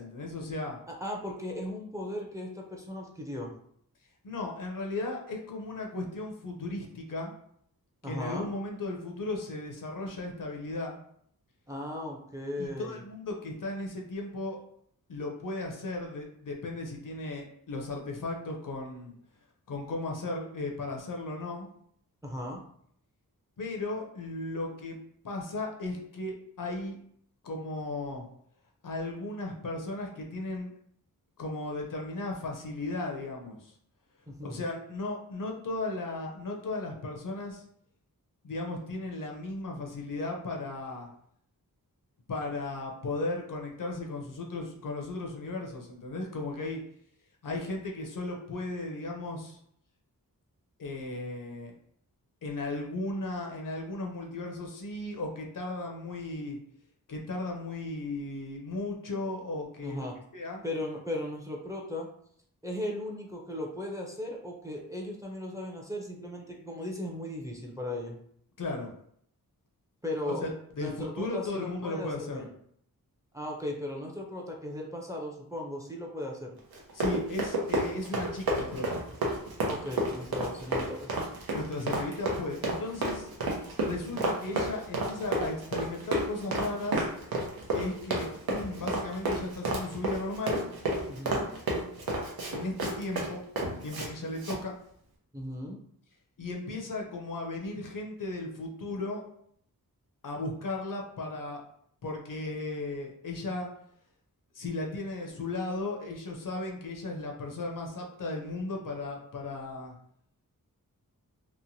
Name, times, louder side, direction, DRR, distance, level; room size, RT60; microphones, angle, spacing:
voice 1, 0.0-0.8 4.2-7.3 8.0-11.0 12.6-14.6 15.1-19.1 19.7-21.7 23.6-25.0 25.2-27.0 27.4-28.3 28.8-30.7 31.4-33.7 34.4-37.6 38.4-41.1 42.3-46.8 47.4-49.6 50.8-51.7 52.4-56.6 57.1-60.1 60.3-60.6 68.6-68.9 70.3-70.5 70.8-72.5 76.9-79.0 81.5-83.3 83.8-87.1 87.7-90.7 92.5-94.7 96.4-99.2 100.2-101.6 102.0-103.7 104.5-109.9, left 2 dB, 60° left, 1 dB, 0.6 m, -36 dB
voice 2, 0.9-3.5 8.0-8.5 11.7-13.0 22.2-22.6 34.3-34.6 59.8-60.2 60.6-62.1 62.6-68.2 70.0-70.4 70.8-72.5 73.3-76.5 79.7-81.1 91.1-91.5 95.3-95.8, left 1 dB, 10° right, -2 dB, 0.5 m, -37 dB
Run, 76.7-94.1 94.4-94.6, right 2 dB, 80° right, 0.7 m, -31 dB
3.0 x 2.1 x 2.6 m, 0.67 s
wide cardioid pair, 75°, 36 cm